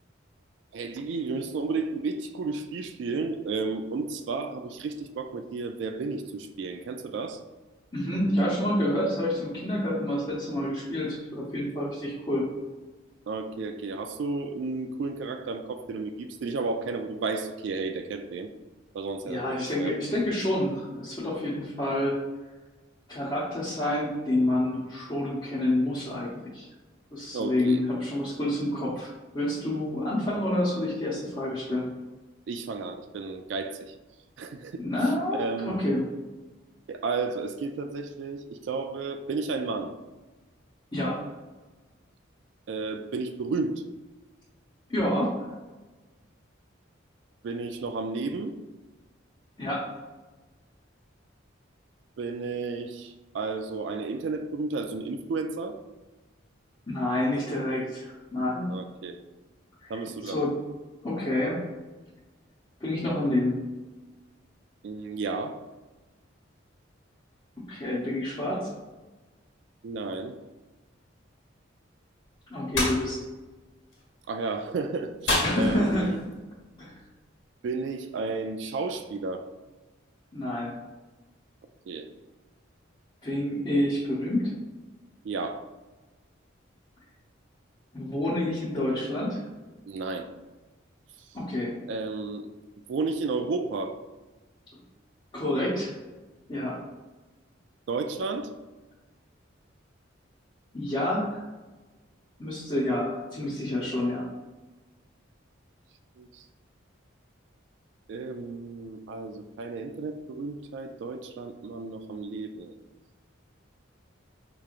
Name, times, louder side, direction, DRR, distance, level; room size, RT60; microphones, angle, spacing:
voice 1, 0.7-7.4 13.3-18.5 18.9-19.9 27.3-27.8 32.5-33.9 34.4-34.9 35.3-35.8 36.9-39.9 42.7-43.8 47.4-48.6 52.2-55.8 58.7-59.2 59.9-60.4 64.8-65.6 69.8-70.4 74.3-76.2 77.6-79.4 81.9-82.1 85.2-85.6 89.8-90.3 91.9-92.5 92.9-94.0 97.9-98.5 106.2-106.4 108.1-112.7, right 3 dB, 65° right, 7 dB, 0.3 m, -32 dB
voice 2, 7.9-12.4 19.2-22.2 23.1-26.6 27.1-31.9 34.8-36.0 40.9-41.2 44.9-45.5 49.6-49.8 56.9-58.7 59.8-60.5 61.0-61.6 62.8-63.6 67.7-68.7 72.5-73.2 75.4-76.1 76.8-77.0 80.3-80.7 83.2-84.4 87.9-89.4 91.3-91.8 95.3-95.9 96.5-96.8 100.7-101.4 102.4-104.3, left 1 dB, 25° left, -9 dB, 0.7 m, -28 dB
Foam Smash, 72.7-73.0 75.2-76.2, left 2 dB, 80° left, 1.4 m, -27 dB
4.7 x 3.0 x 2.4 m, 1.2 s
head